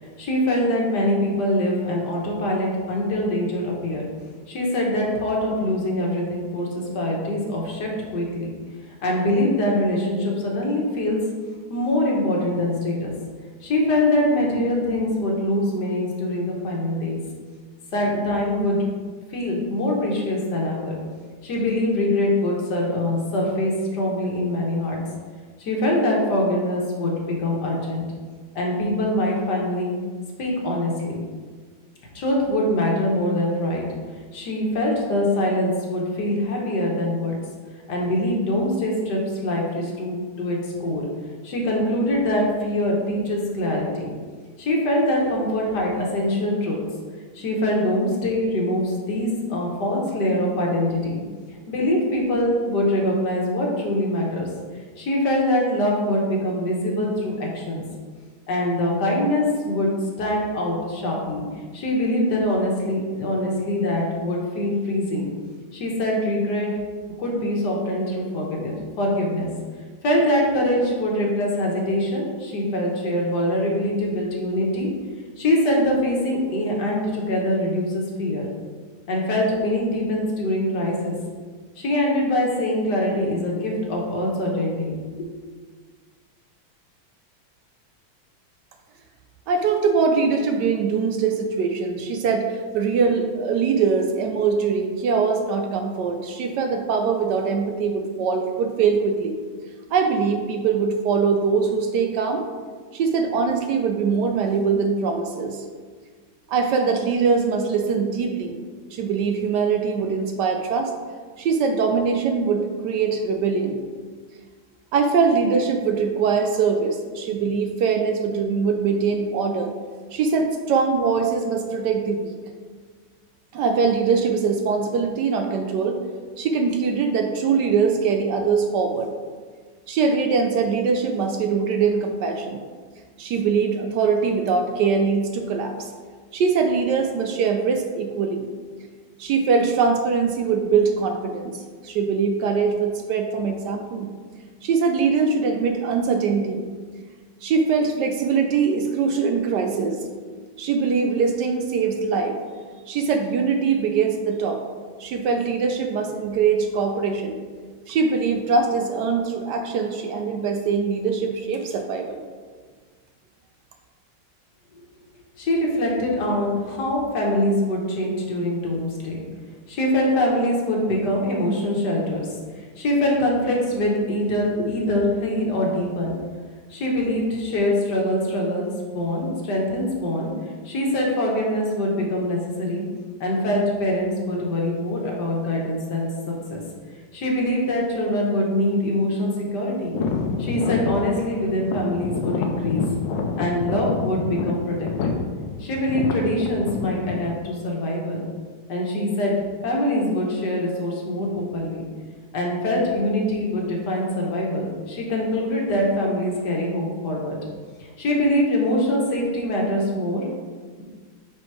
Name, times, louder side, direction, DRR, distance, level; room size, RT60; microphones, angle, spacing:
voice 1, 0.2-4.1 4.5-8.5 9.0-11.2 11.7-13.1 13.6-17.2 17.9-18.8 19.3-21.0 21.4-25.0 25.6-28.0 28.5-30.0 30.4-31.2 32.1-33.8 34.3-37.4 37.9-41.0 41.4-44.1 44.6-46.8 47.3-51.2 51.7-54.5 55.0-57.8 58.5-59.9 60.2-61.4 61.7-65.3 65.7-66.7 67.2-69.5 70.0-74.9 75.4-78.4 79.1-81.2 81.8-85.0 165.4-169.2 169.7-172.3 172.6-176.1 176.7-180.3 180.6-182.8 183.2-186.6 187.1-190.0 190.4-192.8 193.4-195.1 195.6-198.2 198.7-199.3 199.6-201.8 202.3-207.4 207.8-210.2, left 1 dB, 60° left, -1 dB, 1.6 m, -23 dB
voice 2, 89.5-99.4 99.9-102.5 102.9-105.6 106.5-108.6 108.9-110.9 111.4-113.8 114.9-119.7 120.1-122.3 123.5-126.0 126.4-129.1 129.9-132.6 133.2-135.7 136.3-138.5 139.2-144.1 144.6-146.6 147.4-150.0 150.6-152.4 152.9-154.6 155.0-157.4 157.9-162.2, right 5 dB, 70° right, 4 dB, 1.0 m, -22 dB
sound 1, 189.9-197.3, left 5 dB, 80° left, 1.4 m, -27 dB
5.2 x 4.5 x 4.7 m, 1.6 s
omnidirectional pair, 2.2 m